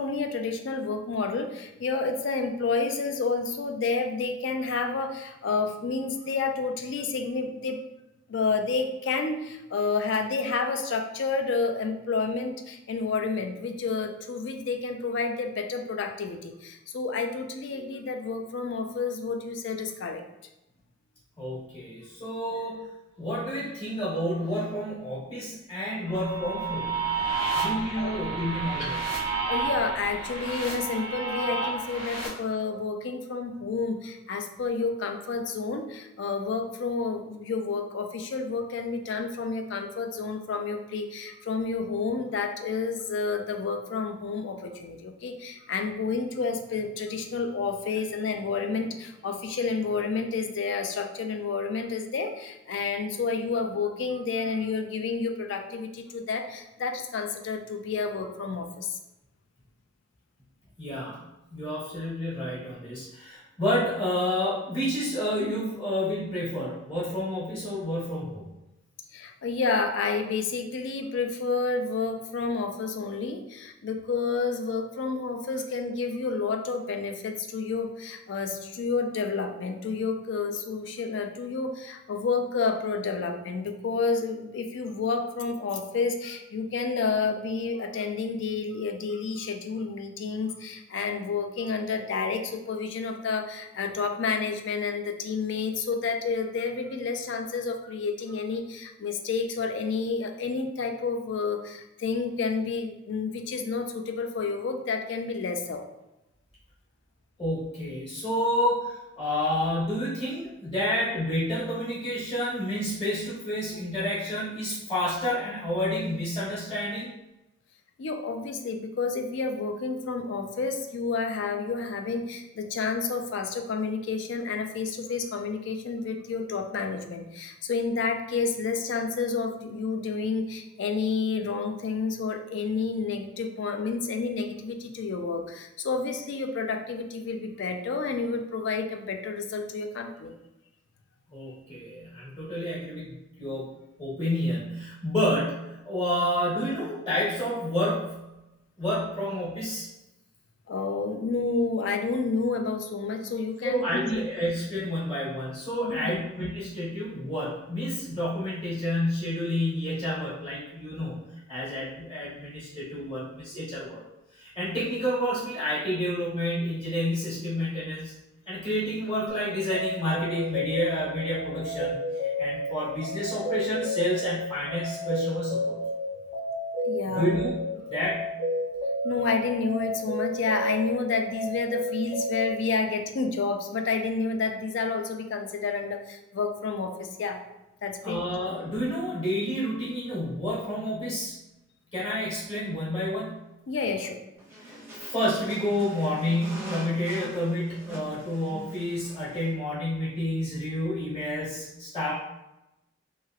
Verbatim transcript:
only a traditional work model. Here it's the employees is also there. They can have a uh, means they are totally significant. They uh, they can uh, have they have a structured uh, employment environment which uh, through which they can provide their better productivity. So I totally agree that work from office, what you said is correct. Okay, so what do you think about work from office and work from home? Give your opinion on this. Uh, yeah, actually, in a simple way, I can say that uh, working from home as per your comfort zone, uh, work from your work, official work can be done from your comfort zone, from your play, from your home. That is uh, the work from home opportunity. Okay, and going to a sp- traditional office and the environment, official environment is there, structured environment is there, and so you are working there and you are giving your productivity to that. That is considered to be a work from office. Yeah, you're absolutely right on this. But uh, which is uh, you uh, will prefer work from office or work from home? Uh, Yeah, I basically prefer work from office only because work from office can give you a lot of benefits to your uh, to your development, to your uh, social, uh, to your uh, work uh, pro development. Because if you work from office, you can uh, be attending daily uh, daily scheduled meetings and working under direct supervision of the uh, top management and the teammates, so that uh, there will be less chances of creating any mistakes or any any type of uh, thing can be mm, which is not suitable for your work, that can be lesser. Okay, so uh, do you think that better communication means face-to-face interaction is faster and avoiding misunderstanding? You obviously, because if we are working from office, you are have you are having the chance of faster communication and a face-to-face communication with your top management. So in that case, less chances of you doing any wrong things or any negative point means any negativity to your work. So obviously, your productivity will be better and you will provide a better result to your company. Okay, I'm totally agree with your opinion. But uh, do you know types of work work from office? Oh no, I don't know about so much. So you So can I please. will explain one by one. So Mhm. administrative work means documentation, scheduling, H R work, like you know, as ad- administrative work means H R work. And technical works mean I T development, engineering, system maintenance, and creating work like designing, marketing, media, uh, media production, and for business operations, sales and finance, customer support. Do you Yeah. know that? No, I didn't knew it so much. Yeah, I knew that these were the fields where we are getting jobs, but I didn't know that these are also be considered under work from office. Yeah, that's great. Uh, do you know daily routine in work from office? Can I explain one by one? Yeah, yeah, sure. First, we go morning, commit, commit uh, to office, attend morning meetings, review emails, staff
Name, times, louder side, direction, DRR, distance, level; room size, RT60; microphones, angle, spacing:
voice 1, 0.0-7.8 8.3-20.2 27.9-28.1 29.5-59.0 69.1-105.8 118.0-140.3 150.7-154.2 155.8-156.2 176.8-177.2 179.0-187.4 187.8-188.2 193.7-194.2, left 4 dB, 65° left, 5 dB, 0.4 m, -30 dB
voice 2, 21.4-22.8 23.2-27.1 27.5-29.1 41.3-41.4 60.8-61.2 61.5-68.4 107.4-117.1 141.3-143.7 144.0-148.2 148.8-149.9 153.6-161.2 161.5-164.0 164.3-168.1 168.5-175.8 177.1-177.5 177.9-178.3 188.0-191.4 191.9-193.3 194.6-202.1, left 1 dB, 25° left, -9 dB, 1.1 m, -29 dB
sound 1, 26.1-32.3, right 4 dB, 80° left, 1.0 m, -30 dB
sound 2, 169.3-182.5, left 1 dB, 45° left, 0.9 m, -31 dB
sound 3, 194.4-199.5, equal, 10° right, 0.6 m, -41 dB
2.9 x 2.9 x 2.4 m, 0.93 s
head